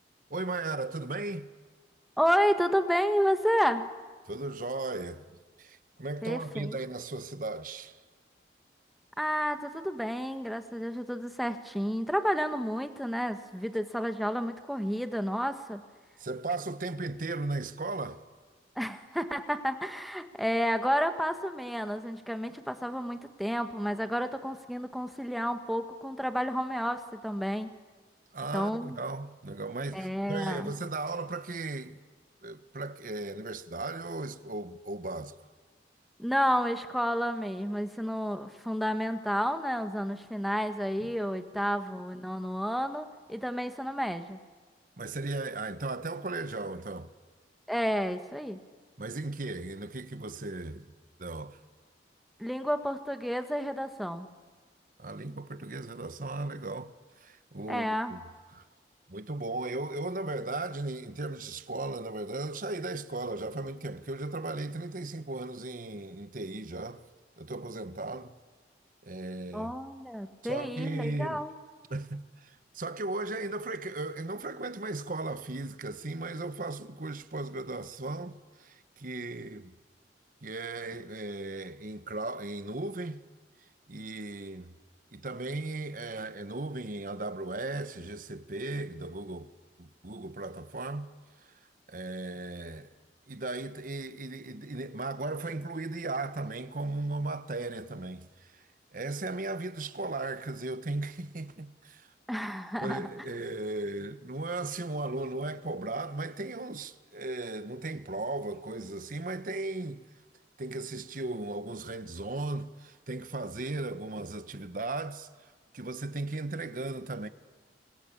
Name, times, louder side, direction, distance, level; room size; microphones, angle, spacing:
voice 1, 0.3-1.5 4.3-5.3 5.6-8.0 16.2-18.2 28.3-32.0 32.4-35.4 41.0-41.1 45.0-47.1 49.0-50.9 51.2-51.6 55.0-56.9 57.2-58.2 58.5-58.6 59.1-67.0 67.4-68.3 69.0-69.7 70.4-71.4 71.9-79.7 80.4-83.2 83.9-84.7 85.1-89.5 89.8-91.1 91.9-92.9 93.3-98.6 98.9-102.1 102.8-110.0 110.6-115.3 115.7-117.3, right 2 dB, 50° right, 1.1 m, -36 dB
voice 2, 2.2-3.9 6.2-6.8 9.2-15.8 18.8-27.7 28.5-29.0 29.9-30.7 36.2-44.4 47.7-48.6 52.4-54.3 57.7-58.1 69.5-71.5 102.3-103.1, equal, ahead, 1.4 m, -30 dB
25.0 x 20.5 x 8.7 m
head